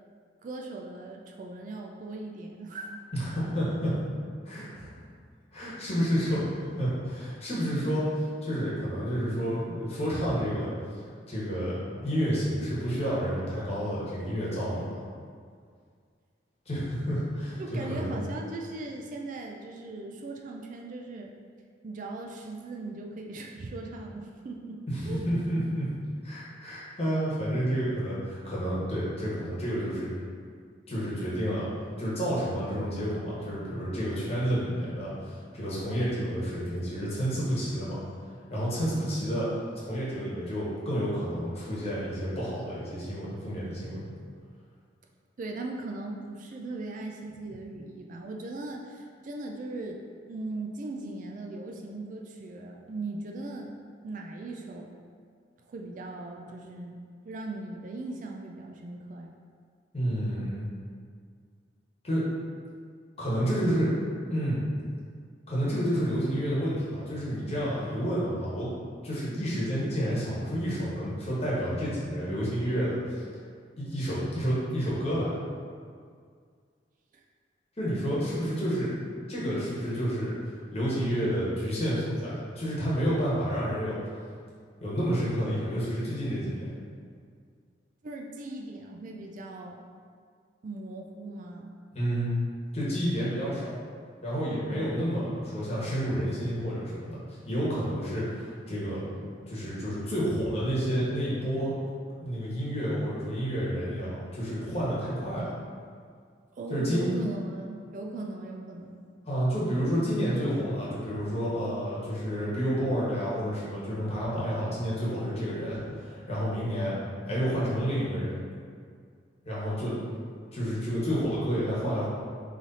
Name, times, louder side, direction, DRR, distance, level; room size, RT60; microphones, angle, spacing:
voice 1, 0.4-3.0 17.6-21.3 21.8-25.2 45.4-50.0 50.3-53.7 54.0-54.9 55.7-59.3 77.1-77.2 88.0-89.9 90.6-91.7 106.5-109.0, right 2 dB, 45° right, 1 dB, 0.3 m, -39 dB
voice 2, 3.1-3.9 4.4-5.0 5.5-6.5 6.8-11.0 11.3-14.9 16.7-18.1 24.9-25.9 26.2-30.1 30.9-31.7 32.0-38.0 38.5-44.0 59.9-60.7 62.0-62.2 63.2-63.9 64.3-64.6 65.5-68.7 69.0-73.2 73.8-75.4 77.8-78.9 79.3-80.4 80.7-84.0 84.8-86.7 91.9-92.3 92.7-93.7 94.2-99.0 99.5-101.7 102.2-105.5 106.7-107.1 109.2-117.0 117.2-118.4 119.4-120.0 120.5-122.1, equal, 35° left, -8 dB, 1.2 m, -30 dB
3.9 x 3.2 x 4.1 m, 2.1 s
head